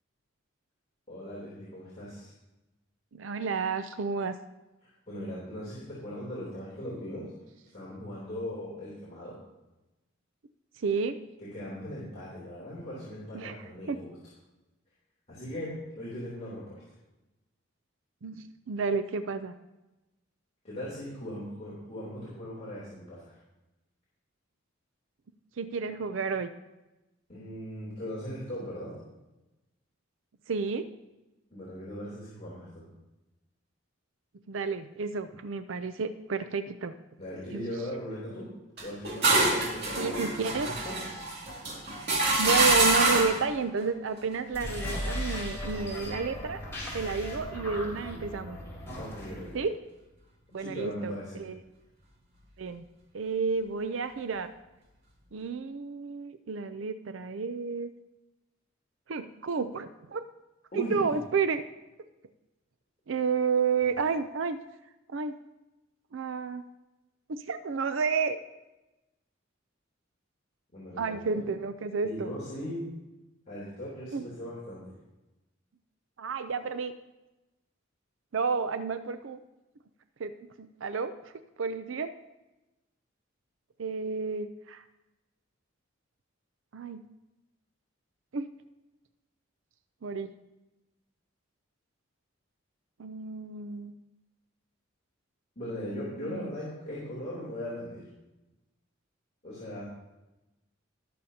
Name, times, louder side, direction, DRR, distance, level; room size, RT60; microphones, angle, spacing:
voice 1, 1.1-2.3 4.8-7.3 7.7-9.4 11.4-14.1 15.3-16.8 20.6-23.3 27.3-28.9 31.5-32.8 37.2-38.5 38.8-41.0 48.9-49.6 50.6-51.4 60.7-61.1 70.7-71.4 72.0-72.9 73.5-74.9 95.5-98.0 99.4-99.8, equal, 35° left, -8 dB, 3.3 m, -39 dB
voice 2, 3.1-4.4 10.8-11.2 13.3-13.6 13.9-14.0 18.2-19.5 25.6-26.5 30.5-30.9 34.5-36.9 37.5-37.7 40.0-40.7 42.4-46.6 46.9-48.6 49.5-49.7 50.5-51.6 52.6-52.8 53.1-54.5 55.3-57.9 59.1-60.2 60.7-61.6 63.1-64.6 65.1-65.3 66.1-66.7 67.3-68.4 71.0-72.3 74.1-74.2 76.2-76.9 78.3-79.4 80.2-81.1 81.6-82.1 83.8-84.8 86.7-87.0 88.3-88.5 90.0-90.3 93.0-93.9 96.2-96.5, right 5 dB, 70° right, 10 dB, 0.5 m, -31 dB
sound 1, 38.8-43.5, right 2 dB, 55° right, 2.4 m, -26 dB
Simple Mutate (Monster), 44.5-49.5, left 1 dB, 15° left, 3.4 m, -37 dB
19.5 x 6.8 x 2.8 m, 1.0 s
head